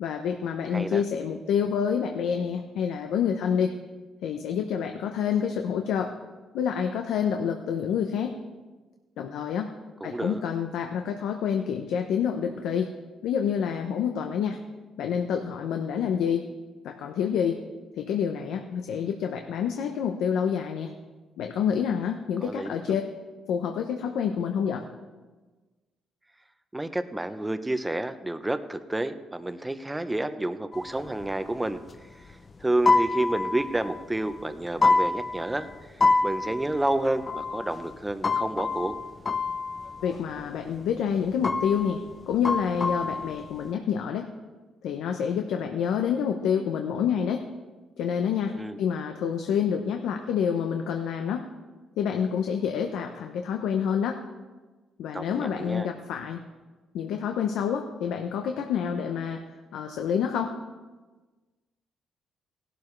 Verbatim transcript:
Và việc mà bạn Hay chia đó. sẻ mục tiêu với bạn bè nè, hay là với người thân đi, thì sẽ giúp cho bạn có thêm cái sự hỗ trợ, với lại có thêm động lực từ những người khác. Đồng thời á, bạn Cũng cũng được. cần tạo ra cái thói quen kiểm tra tiến độ định kỳ. Ví dụ như là mỗi một tuần đó nha, bạn nên tự hỏi mình đã làm gì và còn thiếu gì. Thì cái điều này á, nó sẽ giúp cho bạn bám sát cái mục tiêu lâu dài nè. Bạn có nghĩ rằng á, những cái Có cách ở lý. trên phù hợp với cái thói quen của mình không vậy? Mấy cách bạn vừa chia sẻ đều rất thực tế và mình thấy khá dễ áp dụng vào cuộc sống hàng ngày của mình. Thường thì khi mình viết ra mục tiêu và nhờ bạn bè nhắc nhở, á, mình sẽ nhớ lâu hơn và có động lực hơn mà không bỏ cuộc. Việc mà bạn viết ra những cái mục tiêu nè, cũng như là nhờ bạn bè của mình nhắc nhở đấy, thì nó sẽ giúp cho bạn nhớ đến cái mục tiêu của mình mỗi ngày đấy. Cho nên đó nha, Ừ, khi mà thường xuyên được nhắc lại cái điều mà mình cần làm đó, thì bạn cũng sẽ dễ tạo thành cái thói quen hơn đó. Và nếu công mà nhận bạn gặp nha. phải những cái thói quen xấu á, thì bạn có cái cách nào để mà, ờ, xử lý nó không?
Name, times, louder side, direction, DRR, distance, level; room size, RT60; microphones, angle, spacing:
voice 1, 0.0-3.8 4.2-6.1 6.5-8.3 9.2-9.7 10.0-12.9 13.2-14.6 15.0-16.5 16.8-17.6 18.0-20.9 21.4-23.0 23.5-24.8 40.0-44.3 44.8-47.4 48.0-51.5 52.0-54.2 55.0-56.4 56.9-59.4 59.7-60.5, left 7 dB, 85° left, 4 dB, 0.8 m, -28 dB
voice 2, 10.0-10.4 22.4-23.0 26.7-31.8 32.6-35.7 36.2-39.0 48.6-48.8 55.1-55.9, right 1 dB, 10° right, 10 dB, 0.8 m, -29 dB
sound 1, 30.7-32.0 32.3-32.4 32.8-34.4 34.8-35.7 36.0-40.5 40.8-41.0 41.3-43.7, left 3 dB, 35° left, 0.5 m, -27 dB
17.5 x 12.0 x 3.3 m, 1.3 s
cardioid pair, 90°, 0 cm